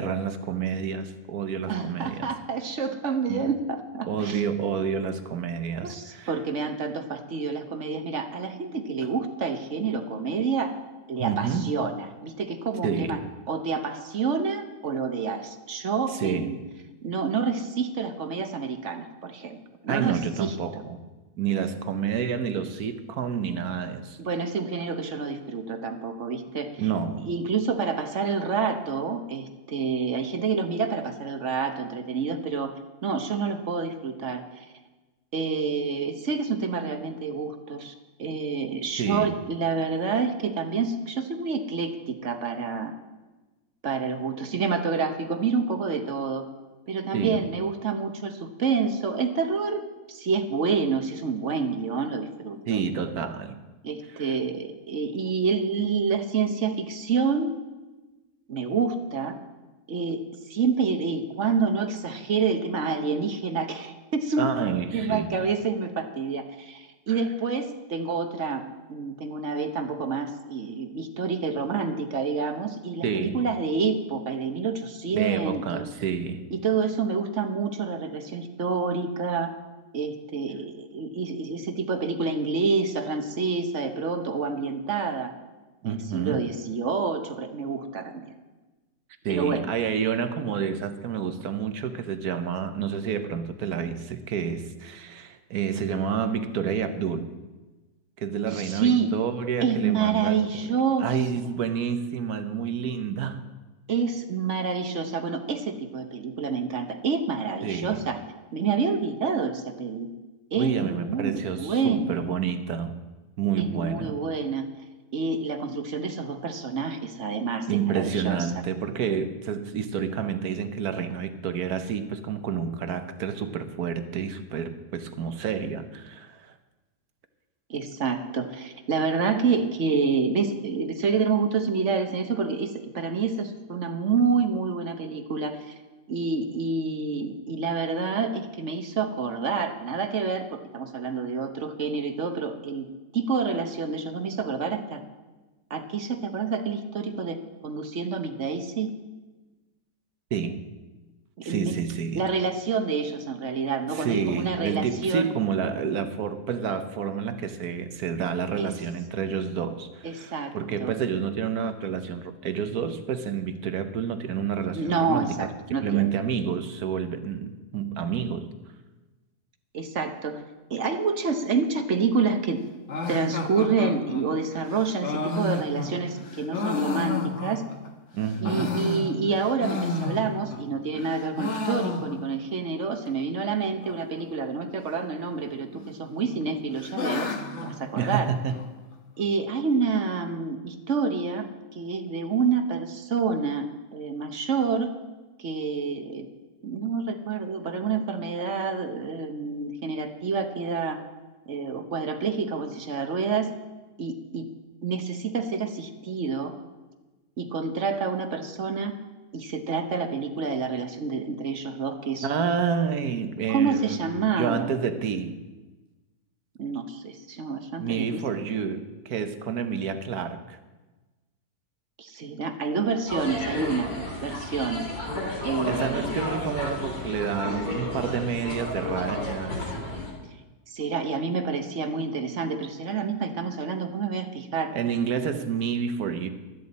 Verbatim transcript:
las comedias, odio las comedias. Yo también. Odio, odio las comedias. Porque me dan tanto fastidio las comedias. Mira, a la gente que le gusta el género comedia, le apasiona. Uh-huh. Viste que es como sí. un tema, o te apasiona o lo odias. Yo sí. no, no resisto las comedias americanas, por ejemplo. No Ay, no, resisto. Yo tampoco. Ni las comedias, ni los sitcoms, ni nada de eso. Bueno, es un género que yo no disfruto tampoco, ¿viste? No. Incluso para pasar el rato, este, hay gente que los mira para pasar el rato, entretenidos, pero no, yo no los puedo disfrutar. Eh, sé que es un tema realmente de gustos. Eh, sí. Yo, la verdad es que también, yo soy muy ecléctica para, para los gustos cinematográficos, miro un poco de todo, pero también sí. me gusta mucho el suspenso, el terror. Si es bueno, si es un buen guión, lo disfruto. Sí, total. Este, y el, la ciencia ficción me gusta, eh, siempre y cuando no exagere el tema alienígena, que es un Ay, tema sí. que a veces me fastidia. Y después tengo otra, tengo una beta un poco más eh, histórica y romántica, digamos, y las sí. películas de época y de mil ochocientos. De época, sí. Y todo eso me gusta mucho, la represión histórica. Este, y, y ese tipo de película inglesa, francesa, de pronto, o ambientada en el uh-huh. siglo dieciocho, me gusta también. Sí, bueno. hay, hay una como de esas que me gusta mucho que se llama, no sé si de pronto te la viste, que es, eh, se llama Victoria y Abdul, que es de la reina sí, Victoria. Es que le maravillosa. Manda... Ay, es buenísima, es muy linda. Es maravillosa, bueno, ese tipo de película me encanta, es maravillosa. Sí. Me había olvidado esa peli. Uy, a mí me pareció súper bonita, muy es buena. Muy buena. Y la construcción de esos dos personajes, además. Impresionante, porque pues, históricamente dicen que la reina Victoria era así, pues como con un carácter súper fuerte y súper, pues como seria. Exacto. La verdad que, que ves, sé que tenemos gustos similares en eso, porque es, para mí esa fue una muy, muy buena película. Y, y, y la verdad es que me hizo acordar, nada que ver, porque estamos hablando de otro género y todo, pero el tipo de relación de ellos dos me hizo acordar hasta aquella, ¿te acuerdas de aquel histórico de Conduciendo a Miss Daisy? Sí, sí, sí, sí. La relación de ellos en realidad, ¿no? Cuando sí, como una relación... Sí, como la, la, for, pues, la forma en la que se, se da la relación es, entre ellos dos. Exacto. Porque pues ellos no tienen una relación, ellos dos pues en Victoria y Abdul no tienen una relación no, romántica, exacto, simplemente no amigos, se vuelven amigos. Exacto. Hay muchas, hay muchas películas que transcurren o desarrollan ese tipo de relaciones que no son románticas. Y, y, y ahora mientras hablamos, y no tiene nada que ver con lo histórico ni con el género, se me vino a la mente una película que no me estoy acordando el nombre, pero tú que sos muy cinéfilo ya veo, te vas a acordar. Eh, hay una historia que es de una persona eh, mayor que, no recuerdo, por alguna enfermedad eh, degenerativa queda eh, cuadraplégica o en silla de ruedas y, y necesita ser asistido y contrata a una persona y se trata la película de la relación de, entre ellos dos, que es... Ay, ¿cómo eh, se llamaba? Yo antes de ti. No sé, se llama Yo antes Me de For ti. You, que es con Emilia Clarke. ¿Será? Hay dos versiones, hay una versión. Eh, Esa no es que es muy famosa porque le dan un par de medias de rayas. Será, y a mí me parecía muy interesante, pero será la misma que estamos hablando, ¿cómo me voy a fijar? En inglés es Me Before You.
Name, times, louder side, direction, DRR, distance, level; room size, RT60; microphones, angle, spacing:
voice 1, 0.0-2.3 3.3-3.5 4.0-6.3 11.2-11.7 12.8-13.2 16.1-16.5 19.9-21.0 21.4-24.2 26.8-27.3 39.0-39.4 47.1-47.4 52.7-53.6 54.1-54.3 64.4-65.3 67.1-67.2 73.0-73.4 75.1-76.4 85.8-86.5 89.2-97.3 98.2-100.4 101.0-103.4 107.6-108.0 110.6-112.9 113.4-114.2 117.7-126.5 150.3-150.6 151.4-152.2 153.9-165.3 165.8-168.5 178.1-178.8 188.0-188.6 212.2-214.1 214.4-215.3 217.8-220.6 225.7-229.6 234.7-236.3, right 7 dB, 70° right, 10 dB, 1.4 m, -29 dB
voice 2, 1.7-4.4 5.8-10.7 11.1-13.2 13.5-16.6 17.0-19.6 19.8-20.8 24.2-26.7 27.3-32.7 33.0-34.7 35.3-37.9 38.2-42.9 43.8-46.5 46.9-52.8 53.8-57.5 58.5-59.4 59.9-60.2 60.5-64.5 64.9-68.6 68.9-75.9 76.5-79.5 79.9-85.3 85.8-88.3 89.3-89.6 98.5-99.1 99.6-101.1 101.4-101.5 103.9-108.2 108.5-110.1 110.5-112.3 113.6-114.7 115.1-118.4 127.7-135.7 136.1-142.9 143.1-145.0 145.7-147.4 147.6-148.9 151.4-151.7 152.1-155.3 158.5-158.7 160.0-160.5 160.8-160.9 164.7-166.1 169.7-170.4 170.7-172.6 173.1-177.6 178.4-187.3 187.6-188.3 189.2-193.7 193.9-194.9 195.4-196.3 196.6-201.0 201.5-203.5 204.0-204.5 204.8-206.5 207.4-208.9 209.3-212.3 213.5-214.7 216.6-218.2 222.0-223.9 224.2-224.8 225.4-226.0 230.7-234.7, right 5 dB, 50° right, 8 dB, 1.2 m, -28 dB
sound 1, 172.9-177.9 178.3-180.6 180.9-182.5 182.7-182.8 183.1-183.2 183.8-184.2 185.3-185.9 186.2-188.7, left 3 dB, 50° left, 1.4 m, -32 dB
sound 2, 223.1-230.1, left 1 dB, 70° left, 4.1 m, -32 dB
15.5 x 12.5 x 4.1 m, 1.2 s
omnidirectional pair, 1.7 m